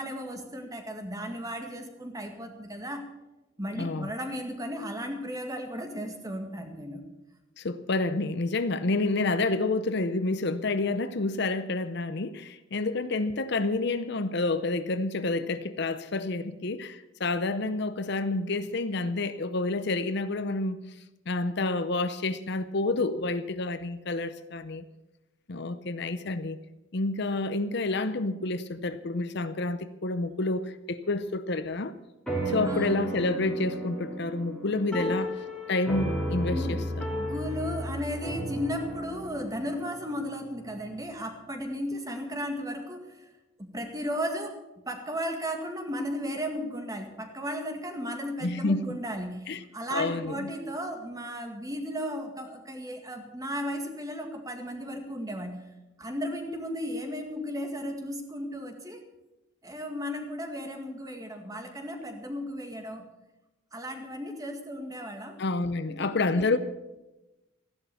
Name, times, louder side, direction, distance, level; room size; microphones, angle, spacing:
voice 1, 0.0-3.1 3.6-7.0 32.6-32.9 34.9-35.2 36.5-43.3 43.6-44.6 44.9-55.6 56.0-59.0 59.6-63.1 63.7-65.4 65.9-66.4, equal, 15° right, 1.9 m, -35 dB
voice 2, 3.8-4.1 7.6-20.9 21.3-24.8 25.5-26.6 26.9-31.9 32.5-35.3 35.7-36.8 48.4-48.8 49.5-49.6 49.9-50.5 65.4-66.6, left 2 dB, 55° left, 0.7 m, -29 dB
sound 1, 32.3-41.0, right 1 dB, 5° left, 2.8 m, -34 dB
15.0 x 11.0 x 7.0 m
head